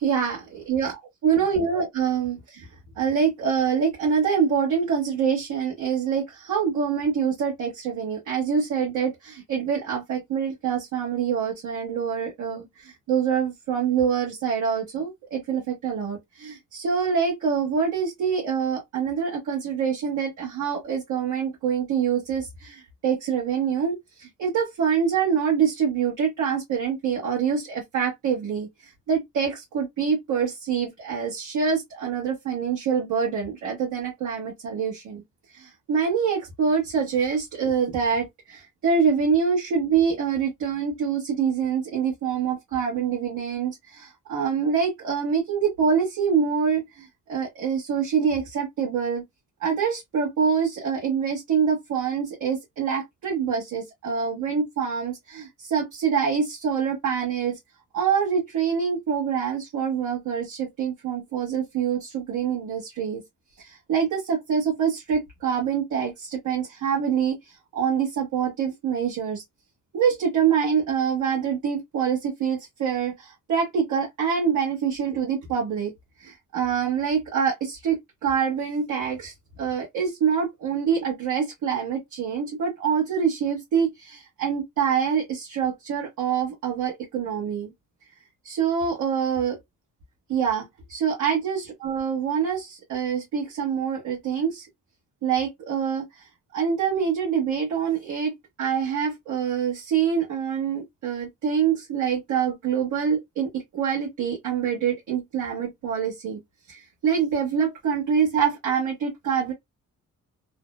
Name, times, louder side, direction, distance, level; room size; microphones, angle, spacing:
voice 1, 0.0-0.9 1.2-2.7 3.0-35.2 35.5-49.2 49.6-57.6 57.9-63.2 63.6-69.4 69.9-75.9 76.2-87.7 88.4-89.6 90.3-94.7 95.2-98.3 98.6-106.4 106.7-109.5, right 7 dB, 75° right, 1.1 m, -25 dB
2.7 x 2.1 x 2.2 m
cardioid pair, 90°, 30 cm